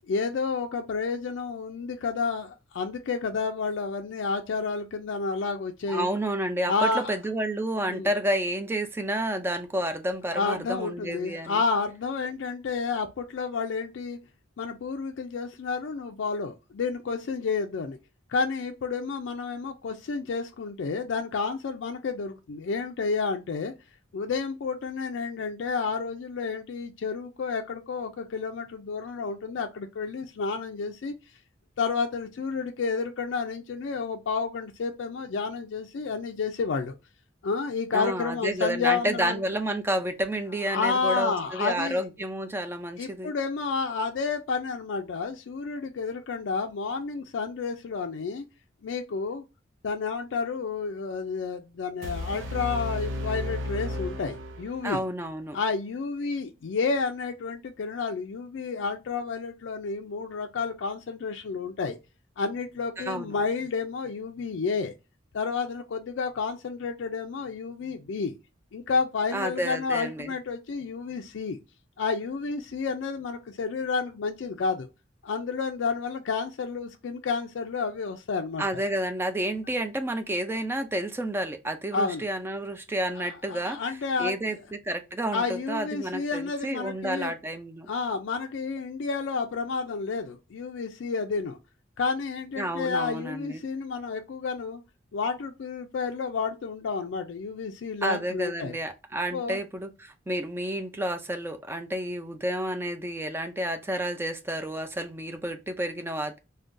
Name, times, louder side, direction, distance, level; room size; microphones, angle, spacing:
voice 1, 0.1-6.1 6.7-7.1 7.8-8.1 10.3-14.2 14.6-18.0 18.3-23.7 24.1-31.1 31.8-37.0 37.4-39.4 40.7-42.0 43.0-48.4 48.8-49.4 49.8-55.0 55.5-62.0 62.4-64.9 65.3-68.3 68.7-71.6 72.0-74.9 75.2-78.6 81.9-82.3 83.5-84.5 85.3-87.3 87.9-91.6 92.0-94.8 95.1-98.7 99.3-99.6, left 4 dB, 70° left, 0.4 m, -30 dB
voice 2, 5.9-11.6 37.9-43.3 54.8-55.6 63.0-63.4 69.3-70.3 78.6-83.8 84.2-87.9 92.6-93.6 98.0-106.4, right 1 dB, 10° right, 0.4 m, -30 dB
sound 1, 52.0-55.0, left 1 dB, 80° right, 0.6 m, -33 dB
3.6 x 2.2 x 2.5 m
head